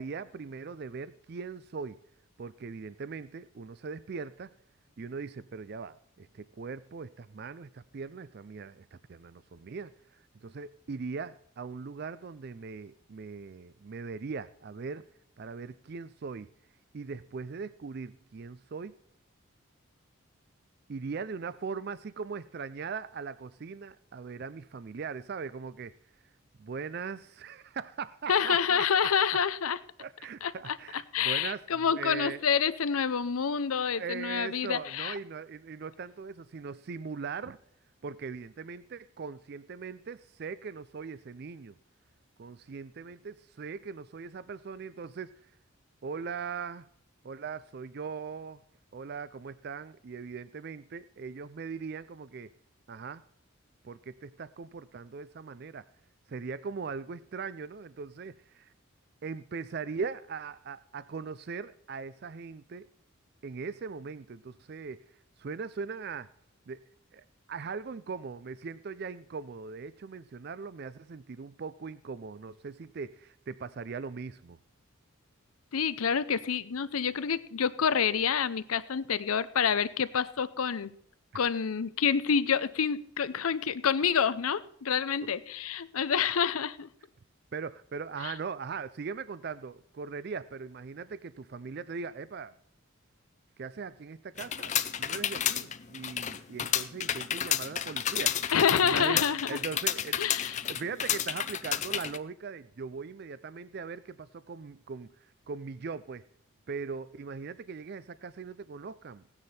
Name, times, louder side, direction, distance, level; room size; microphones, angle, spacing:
voice 1, 0.0-2.0 2.4-4.5 5.0-15.1 15.4-16.5 16.9-18.9 20.9-26.0 26.6-28.9 30.0-32.4 34.0-37.6 38.0-41.8 42.4-45.5 46.0-46.9 47.2-48.6 48.9-52.5 52.9-53.2 53.8-55.9 56.3-58.7 59.2-62.9 63.4-65.0 65.4-66.3 66.7-66.8 67.1-74.6 87.5-92.6 93.6-98.4 98.8-99.2 99.5-100.2 100.7-106.2 106.7-109.2, right 5 dB, 45° right, 0.4 m, -40 dB
voice 2, 28.3-29.8 30.4-30.7 31.1-35.1 75.7-80.9 81.3-86.9 88.2-88.3 98.5-99.6 100.2-100.7, left 7 dB, 85° left, 0.6 m, -28 dB
sound 1, 94.4-102.2, left 10 dB, 35° left, 0.5 m, -31 dB
16.5 x 9.8 x 4.3 m
head